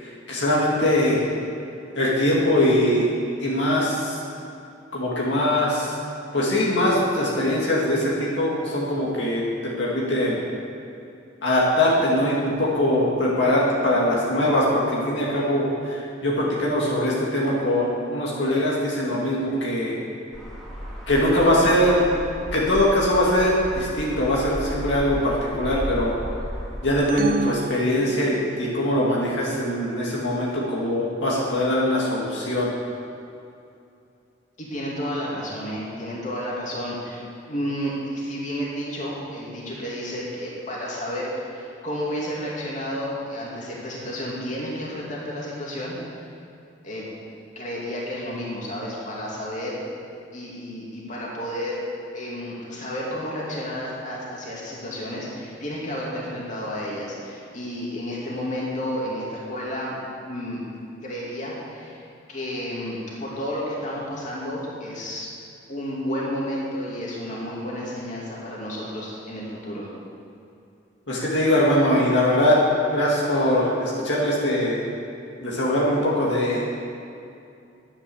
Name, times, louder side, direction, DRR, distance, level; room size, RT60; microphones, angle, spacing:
voice 1, 0.0-1.2 2.0-3.1 3.4-4.2 4.9-5.9 6.3-10.4 11.4-20.0 21.1-22.1 22.5-26.1 26.8-32.7 71.1-72.6 72.9-74.8 75.4-76.7, left 1 dB, 70° left, -5 dB, 2.2 m, -22 dB
sound 1, 20.3-26.9, equal, ahead, 2.4 m, -34 dB
sound 2, 27.1-28.8, right 3 dB, 50° right, 0.4 m, -30 dB
voice 2, 34.6-37.2 37.5-46.3 46.8-47.2 47.6-49.8 50.3-51.8 52.1-59.9 60.2-60.6 61.0-62.0 62.3-65.3 65.7-69.9, equal, 40° left, -5 dB, 2.7 m, -31 dB
11.0 x 9.7 x 7.1 m, 2.6 s
head